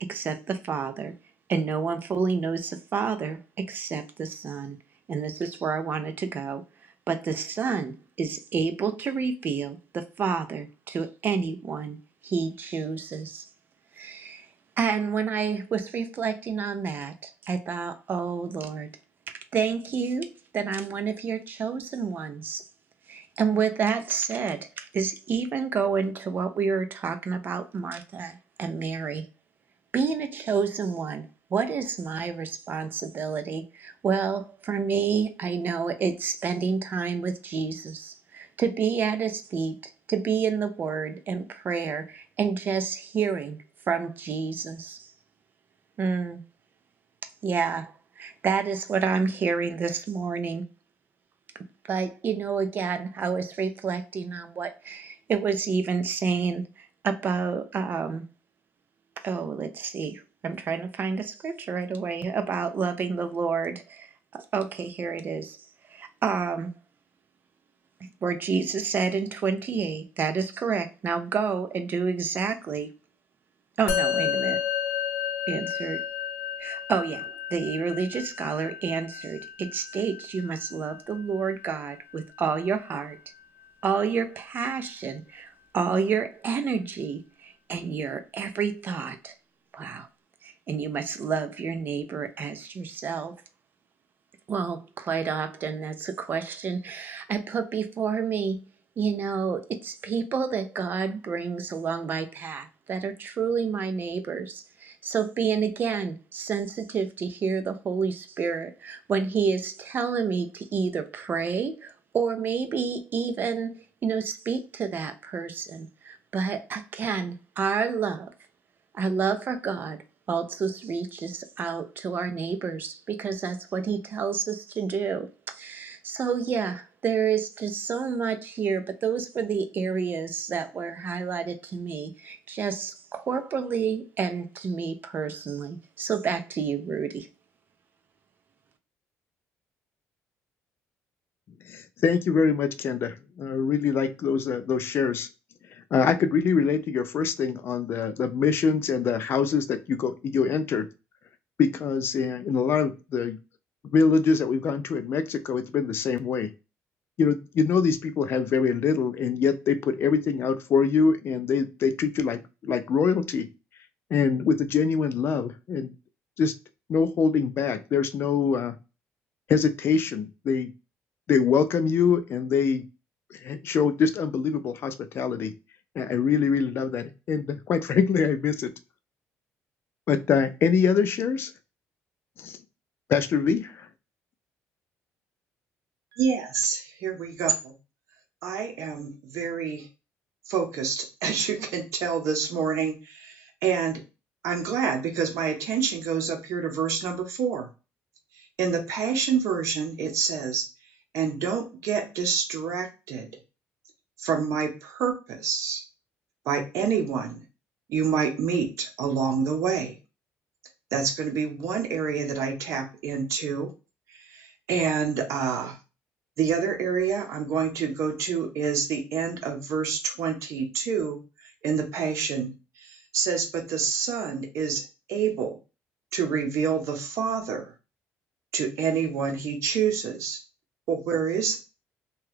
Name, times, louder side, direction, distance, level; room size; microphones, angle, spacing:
voice 1, 0.1-1.1 1.5-4.8 5.1-6.7 7.1-12.0 12.2-13.4 14.0-14.5 14.8-18.9 19.5-22.6 23.1-29.3 29.9-31.3 31.5-39.8 40.1-43.6 43.9-45.1 46.0-46.4 47.4-50.6 51.9-58.2 59.2-64.1 64.3-65.6 65.9-66.7 68.2-72.9 73.8-74.6 75.5-76.0 76.6-83.2 83.8-89.3 89.7-90.1 90.4-93.3 94.5-98.6 99.0-118.3 118.9-120.0 120.3-137.3, right 6 dB, 40° right, 0.5 m, -29 dB
Musical instrument, 73.9-83.4, left 9 dB, 85° left, 0.9 m, -32 dB
voice 2, 141.7-145.3 145.9-150.9 151.6-153.4 153.8-156.5 157.2-163.5 164.1-165.9 166.4-166.5 166.9-168.8 169.5-170.7 171.3-172.8 173.3-175.5 176.0-178.7 180.1-181.5 182.4-182.6 183.1-183.8, left 6 dB, 50° left, 0.3 m, -24 dB
voice 3, 186.1-187.7 188.4-189.9 190.5-194.0 194.4-197.7 198.4-200.7 201.1-203.3 204.2-205.8 206.5-207.4 207.9-210.0 210.9-213.7 214.1-215.8 216.4-224.8 225.1-225.6 226.1-227.7 228.5-230.4 230.9-231.6, right 6 dB, 75° right, 0.8 m, -27 dB
2.9 x 2.3 x 3.2 m
cardioid pair, 135°, 5 cm